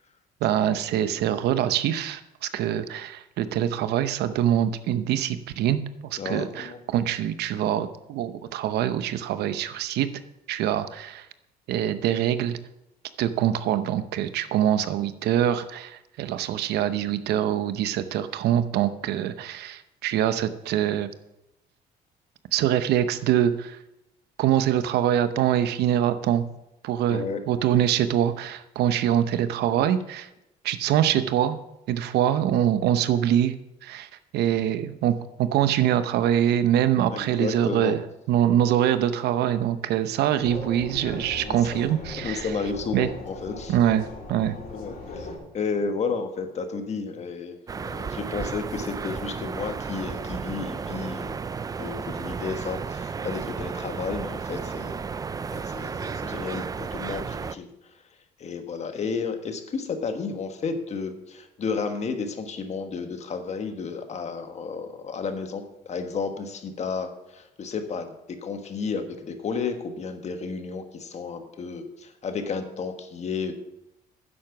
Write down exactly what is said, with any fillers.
Ben, c'est, c'est relatif parce que le télétravail, ça demande une discipline parce que Ah, quand tu, tu vas au, au travail ou tu travailles sur site, tu as euh, des règles qui te contrôlent. Donc, euh, tu commences à huit heures, et la sortie à dix-huit heures ou dix-sept heures trente. Donc, euh, tu as cette, euh, ce réflexe de commencer le travail à temps et finir à temps pour euh, ouais. retourner chez toi quand tu es en télétravail. Tu te sens chez toi et des fois on, on s'oublie et on, on continue à travailler même après les heures, euh, Exactement. nos, nos horaires de travail. Donc euh, ça arrive, oui, je, je confirme. Ça m'arrive souvent, en Mais fait. ouais, ouais. Ouais. Et voilà, en fait, t'as tout dit. Et je pensais que c'était juste moi qui, qui vis, vis une idée ça avec le télétravail, mais en fait, c'est c'est- c'est une réalité pour tout le monde, j'imagine. Et voilà. Et est-ce que ça t'arrive, en fait, de, de ramener des sentiments de, de travail de, à, euh, à la maison? Par exemple, si tu as, je sais pas, des conflits avec des collègues ou bien des réunions qui sont un peu avec un temps qui est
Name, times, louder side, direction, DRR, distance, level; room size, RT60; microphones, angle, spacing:
voice 1, 0.4-10.1 10.5-11.3 11.7-12.6 13.2-21.1 22.5-23.8 24.4-26.4 26.8-30.3 30.6-31.6 31.9-33.5 33.8-38.0 38.3-42.5 42.9-43.1 43.7-44.6, right 10 dB, 75° right, 12 dB, 0.8 m, -24 dB
voice 2, 6.2-6.8 27.1-27.4 37.1-38.0 41.4-41.8 42.2-43.8 44.7-51.4 51.8-55.0 55.5-57.9 58.4-73.5, left 5 dB, 40° left, 7 dB, 1.4 m, -32 dB
sound 1, 40.4-45.4, left 3 dB, 60° left, 2.9 m, -38 dB
sound 2, 47.7-57.6, right 5 dB, 20° right, 0.4 m, -33 dB
10.0 x 7.6 x 6.0 m, 0.89 s
cardioid pair, 110°, 17 cm